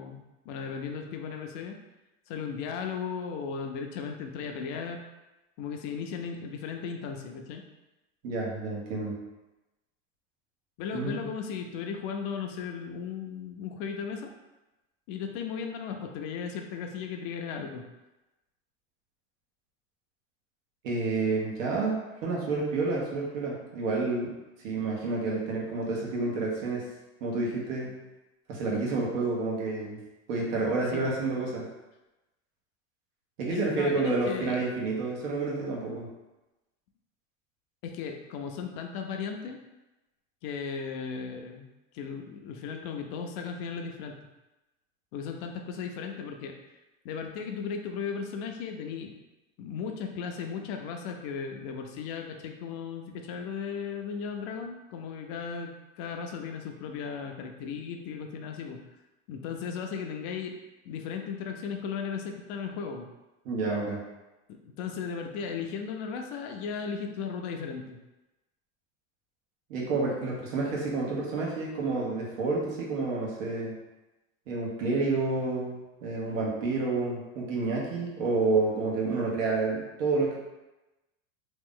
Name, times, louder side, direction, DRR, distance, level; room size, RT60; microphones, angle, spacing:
voice 1, 0.0-1.8 2.3-5.0 5.6-7.6 10.8-14.3 15.1-17.9 24.8-24.9 30.9-31.2 33.5-34.6 37.8-39.6 40.4-44.2 45.1-46.6 47.0-49.1 49.6-58.8 59.3-60.6 60.8-63.1 64.5-68.0, left 6 dB, 50° left, 4 dB, 0.5 m, -36 dB
voice 2, 8.2-9.2 10.9-11.2 20.8-22.0 22.2-24.3 24.6-26.9 27.2-28.0 28.5-30.0 30.3-31.6 33.4-36.1 63.4-64.0 69.7-73.7 74.5-80.4, right 3 dB, 85° right, -3 dB, 1.3 m, -29 dB
3.0 x 2.5 x 3.7 m, 1.0 s
supercardioid pair, 145°, 38 cm